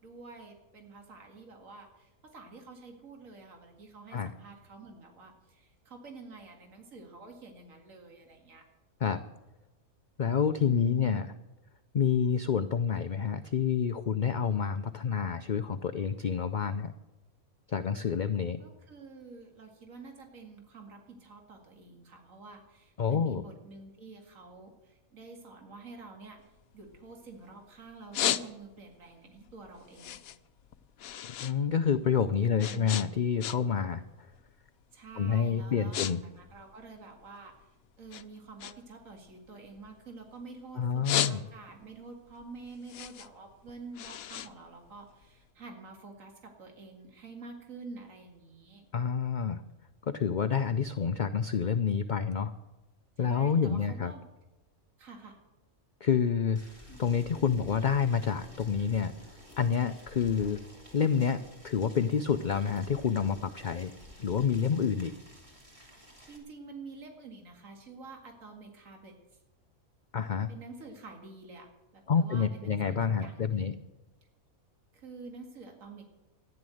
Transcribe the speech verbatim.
ด้วยเป็นภาษาที่แบบว่าภาษาที่เขาใช้พูดเลยค่ะเวลาที่เขาให้สัมภาษณ์เขาเหมือนแบบว่าเขาเป็นยังไงอะในหนังสือเขาก็เขียนอย่างนั้นเลยอะไรเงี้ยครับแล้วทีนี้เนี่ยมีส่วนตรงไหนไหมครับที่คุณได้เอามาพัฒนาชีวิตของตัวเองจริงแล้วบ้างครับจากหนังสือเล่มนี้ก็คือเราคิดว่าน่าจะเป็นความรับผิดชอบต่อตัวเองค่ะเพราะว่าโอ้มันมีบทหนึ่งที่เขาได้สอนว่าให้เราเนี่ยหยุดโทษสิ่งรอบข้างแล้วลงมือเปลี่ยนแปลงในที่ตัวเราเองอืมก็คือประโยคนี้เลยใช่ไหมครับที่เข้ามาใช่ทำให้แล้วแล้วเปลี่ยนเป็นหลังจากนั้นเราก็เลยแบบว่าเออมีความรับผิดชอบต่อชีวิตตัวเองมากขึ้นแล้วก็ไม่โทษอ๋ฝุ่นอากาศไม่โทษพ่อแม่ไม่โทษแบบว่าเพื่อนรอบข้างของเราแล้วก็หันมาโฟกัสกับตัวเองให้มากขึ้นอะไรอย่างนี้อาก็ถือว่าได้อานิสงส์จากหนังสือเล่มนี้ไปเนาะแล้ใช่วอแต่ย่างว่าเขาก็เงี้ยครับค่ะค่ะ คือตรงนี้ที่คุณบอกว่าได้มาจากตรงนี้เนี่ยอันเนี้ยคือเล่มเนี้ยถือว่าเป็นที่สุดแล้วไหมครับที่คุณเอามาปรับใช้หรือว่ามีเล่มอื่นอีกจริงๆมันมีเล่มอื่นอีกนะคะชื่อว่า Atomic Habits อะฮะเป็นหนังสือขายดีเลยอะแบบอ้าวจะว่าเป็นยังเป็นหนังสือเป็นยังไงบ้างครับทุกอย่างเลยเล่มนี้คือหนังสือ Atomic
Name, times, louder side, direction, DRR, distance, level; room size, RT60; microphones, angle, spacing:
voice 1, 0.0-8.7 10.7-11.3 18.6-26.4 26.7-30.2 34.9-48.9 53.2-54.2 55.0-55.4 66.2-69.4 70.5-73.8 74.9-76.0, right 3 dB, 65° right, 2 dB, 2.5 m, -48 dB
voice 2, 10.2-11.3 11.9-16.9 17.7-18.6 23.0-23.4 31.2-34.0 35.2-36.2 40.8-41.4 48.9-49.6 50.0-52.5 53.2-54.1 56.0-56.6 57.0-59.1 59.6-60.6 60.9-63.9 64.2-65.1 70.1-70.5 72.1-73.7, left 7 dB, 55° left, 10 dB, 0.5 m, -28 dB
Various Sniffing Sounds, 26.4-27.5 27.9-28.9 29.3-31.6 31.8-33.9 34.2-34.5 35.1-35.3 35.6-36.1 36.4-37.6 38.1-40.4 40.8-41.8 42.3-45.4, left 10 dB, 75° left, 1.1 m, -35 dB
Boiling, 56.5-66.4, equal, 20° right, 3.2 m, -56 dB
sound 1, 56.6-64.6, left 1 dB, 10° left, 4.2 m, -53 dB
14.0 x 11.0 x 7.8 m, 1.1 s
omnidirectional pair, 1.5 m